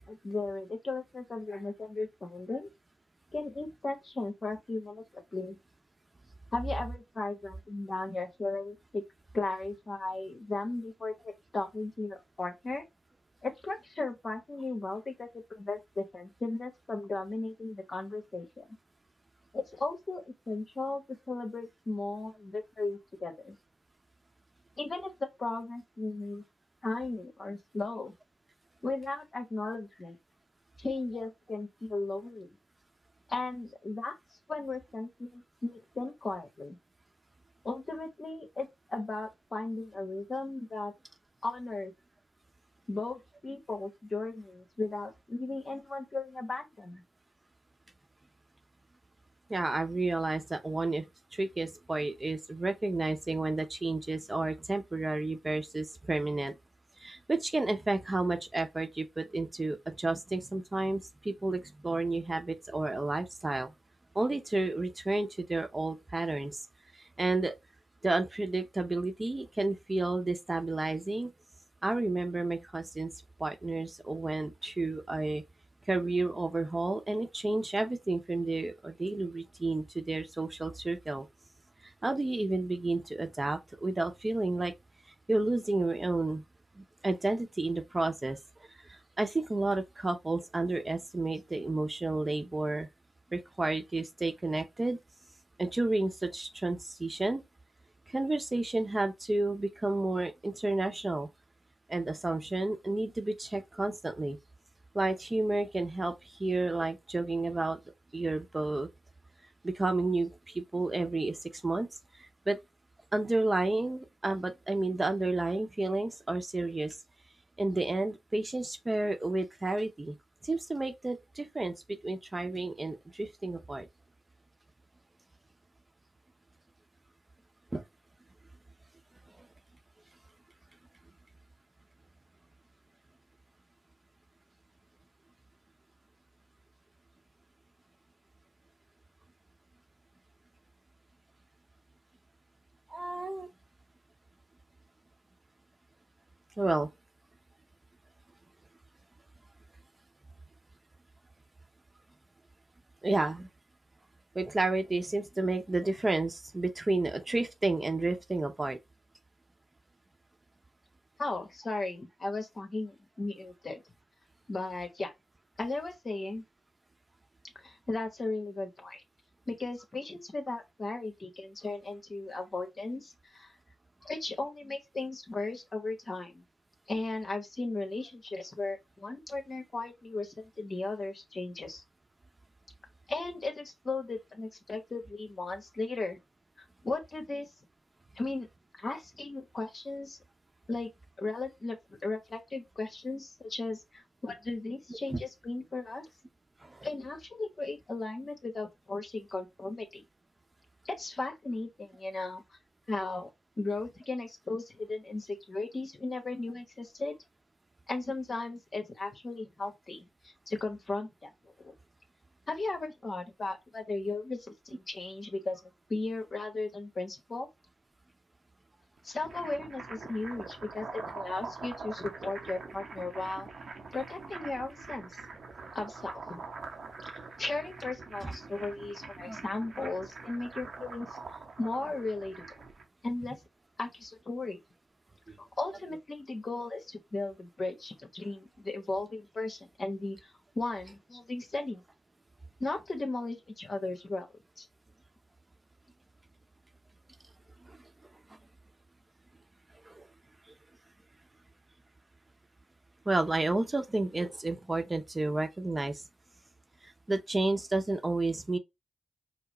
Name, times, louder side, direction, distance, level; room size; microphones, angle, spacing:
voice 1, 0.0-2.7 3.3-5.6 6.5-9.0 9.3-12.8 13.4-18.6 19.5-23.6 24.8-26.4 26.8-28.1 28.8-30.2 30.8-32.6 33.3-34.1 34.5-36.8 37.6-40.9 41.4-41.9 42.9-47.0 161.2-163.8 164.5-165.1 165.6-166.4 167.6-169.0 169.5-173.5 174.0-176.4 176.9-181.8 183.1-186.2 186.8-187.5 188.2-188.5 188.8-190.2 190.7-190.9 191.2-196.1 196.8-200.0 200.8-202.6 202.9-203.3 203.6-207.1 207.9-211.7 212.5-217.5 219.0-223.5 223.9-225.2 225.7-226.4 227.0-227.1 227.4-231.2 231.6-232.6 233.0-233.4 233.8-234.6 235.4-241.8 242.6-244.3 244.6-244.7, left 2 dB, 50° left, 1.3 m, -36 dB
voice 2, 49.5-51.0 51.3-56.5 57.0-63.7 64.1-66.6 66.9-67.5 68.0-71.3 71.8-73.1 73.4-75.4 75.9-81.3 81.8-84.7 85.3-86.4 86.7-88.4 88.9-92.9 93.3-95.0 95.6-97.4 98.1-101.3 101.9-104.4 104.9-107.8 108.1-108.9 109.6-111.9 112.2-112.6 113.1-117.0 117.6-120.2 120.4-123.9 127.7-127.8 129.4-129.5 142.9-143.5 146.6-146.9 153.0-153.5 154.3-158.8 195.1-195.2 196.6-196.9 228.2-228.3 229.3-229.4 229.8-229.9 235.3-235.4 247.6-247.8 248.3-248.4 249.8-250.1 250.5-250.6 253.0-256.0 256.8-258.6, right 2 dB, 30° right, 0.8 m, -31 dB
sound 1, 219.0-232.9, right 4 dB, 65° right, 0.8 m, -44 dB
4.6 x 2.1 x 3.0 m
supercardioid pair, 40°, 0 cm